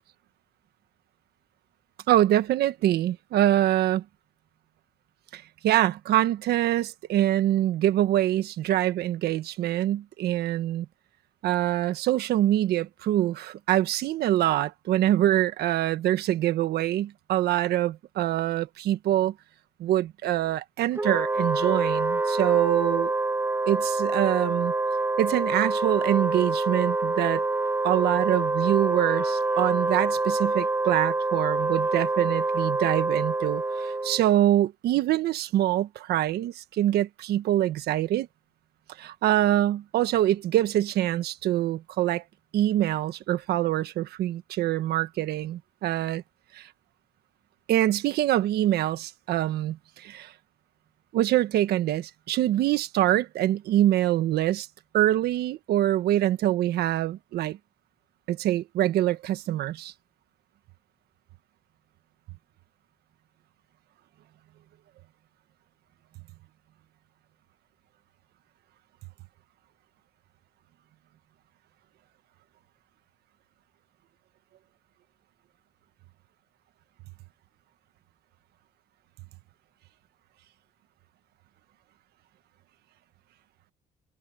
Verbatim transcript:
Oh, definitely. Uh, yeah, contests and giveaways drive engagement and uh, social media proof. I've seen a lot whenever uh, there's a giveaway. A lot of uh, people would uh, enter and join. So it's um, it's an actual engagement that a lot of viewers on that specific platform would definitely dive into. So even a small prize can get people excited. Uh, also, it gives a chance to collect emails or followers for future marketing. Uh, and speaking of emails, um, what's your take on this? Should we start an email list early or wait until we have, like, let's say, regular customers?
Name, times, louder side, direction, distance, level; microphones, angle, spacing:
voice 1, 2.1-4.0 5.3-10.9 11.4-19.3 19.8-23.1 23.7-24.7 25.2-27.4 27.8-38.3 39.0-42.2 42.5-46.2 46.5-46.7 47.7-50.3 51.1-54.7 54.9-57.6 58.3-59.9, right 13 dB, 75° right, 1.5 m, -25 dB
Wind instrument woodwind instrument, 21.0-34.4, right 2 dB, 15° right, 2.1 m, -26 dB
cardioid pair, 110°, 17 cm